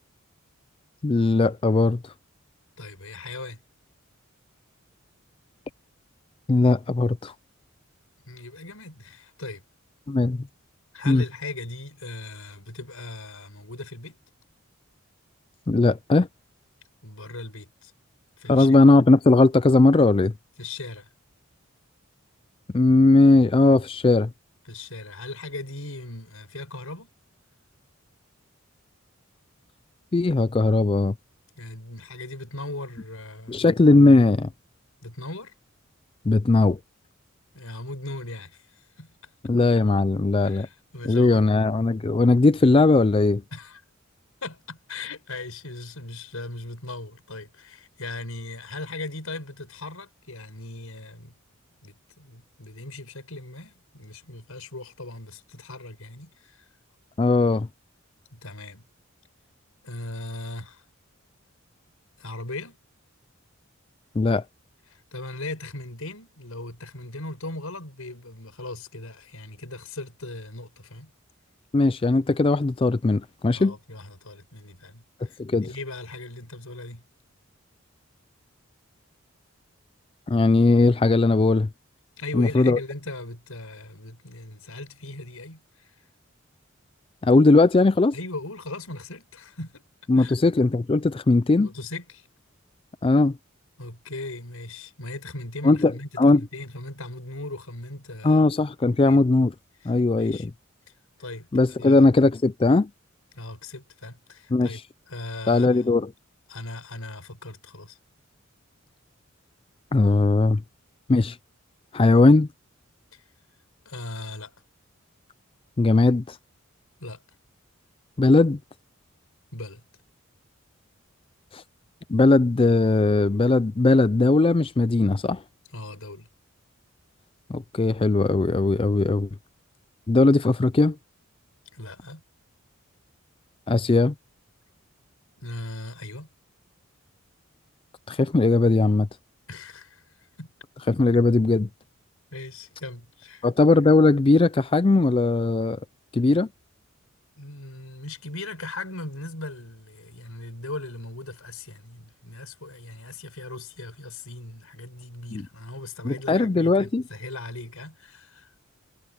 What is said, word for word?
لا برضه. طيب هي حيوان؟ لا برضه. يبقى جماد. طيب، تمام. هل مم. الحاجة دي آه، بتبقى موجودة في البيت؟ لا. بره البيت؟ في خلاص بقى، الشارع؟ نقعد بنفس الغلطة كذا مرة ولا ايه؟ في الشارع؟ مي... اه في الشارع. في الشارع. هل الحاجة دي م- فيها كهرباء؟ فيها كهرباء. يعني الحاجة دي بتنور؟ آه، بشكل ما يعني. بتنور؟ بتنور. يعني عمود نور يعني؟ لا يا معلم، لا لا. مش ليه؟ عمود نور. وانا وانا وانا جديد في اللعبة ولا ايه؟ ماشي، مش مش مش بتنور. طيب، يعني هل الحاجة دي طيب بتتحرك يعني؟ آه، بت بتمشي بشكل ما؟ مش مفيهاش روح طبعا، بس بتتحرك يعني. اه. تمام. آه، عربية؟ لا. طبعا ليا تخمنتين، لو التخمنتين قلتهم غلط بيبقى خلاص كده، يعني كده خسرت نقطة، فاهم؟ ماشي، يعني انت كده واحدة طارت منك، ماشي. اه، في واحدة طارت مني فعلا. بس كده. دي ايه بقى الحاجة اللي انت بتقولها دي؟ يعني ايه الحاجة اللي انا بقولها؟ ايوه، ايه المفروض الحاجة أقول اللي انت بت, بت... يعني سألت فيها دي؟ ايوه. اقول دلوقتي يعني خلاص. ايوه قول خلاص، ما انا خسرت. موتوسيكل، انت مش قلت تخمينتين؟ موتوسيكل. اه. اوكي ماشي، ما هي تخمنتين، ما انا وانت خمنت أو انت تخمنتين، خمنت عمود نور وخمنت آه، اه صح، كان في بيت. عمود نور. ايوه ايوه ماشي. ايوه. طيب بس كده اه. انا كده كسبت، ها. آه، كسبت فعلا. طيب ماشي. آه تعالى لي دورك. انا انا فكرت خلاص. آه. ماشي. حيوان. آه لا. جماد. لا. بلد. بلد. بلد آه، بلد بلد دولة مش مدينة، صح؟ اه دولة. اوكي، حلو أوي أوي أوي أوي. الدولة دي في أفريقيا؟ لا. آسيا؟ آه ايوه. كنت خايف من الإجابة دي عامة. كنت خايف من الإجابة دي بجد. ماشي كمل. تعتبر دولة كبيرة كحجم ولا كبيرة؟ مم، مش كبيرة كحجم بالنسبة ل... يعني للدول اللي موجودة في آسيا، يعني إن أسو... يعني آسيا فيها روسيا، فيها الصين، الحاجات دي كبيرة. أنا هو بستبعد لك بتحارب حاجات دلوقتي؟ أسهلها عليك، ها.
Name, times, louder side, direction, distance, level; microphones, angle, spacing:
voice 1, 1.0-2.0 6.5-7.3 10.1-10.4 11.1-11.2 15.7-16.3 18.5-20.3 22.7-24.3 30.1-31.1 33.5-34.5 36.3-36.8 39.5-40.7 41.1-43.4 57.2-57.7 64.2-64.4 71.7-73.7 75.4-75.7 80.3-81.7 82.3-82.8 87.2-88.1 90.1-91.7 93.0-93.4 95.6-96.4 98.2-99.5 99.9-100.5 101.5-102.9 104.5-104.8 105.5-106.1 109.9-110.6 111.1-111.4 111.9-112.5 115.8-116.4 118.2-118.6 121.5-121.6 122.1-125.4 127.5-129.3 130.1-131.0 133.7-134.1 138.1-139.1 140.9-141.7 143.4-145.8 146.1-146.5 155.3-155.4 156.0-157.0, left 3 dB, 25° left, 0.4 m, -19 dB
voice 2, 2.8-3.6 8.2-9.6 10.9-14.2 17.0-17.9 18.4-18.8 20.6-21.1 24.6-27.1 31.6-33.7 35.0-35.5 37.5-38.7 39.0-39.2 40.4-41.6 43.5-43.8 44.4-51.3 51.8-56.7 58.3-58.9 59.8-60.8 62.2-62.8 64.9-71.1 73.5-77.0 82.2-86.0 88.1-89.8 90.2-90.3 91.6-92.3 93.8-98.4 98.8-99.2 99.8-100.5 101.2-101.5 101.8-102.1 103.3-104.8 105.1-105.9 106.5-108.0 113.1-113.2 113.9-114.5 117.0-117.2 119.5-119.8 125.7-126.3 131.7-132.2 135.4-136.3 139.5-140.0 140.4-140.5 142.3-143.5 147.4-158.5, left 2 dB, 85° left, 5.9 m, -38 dB
head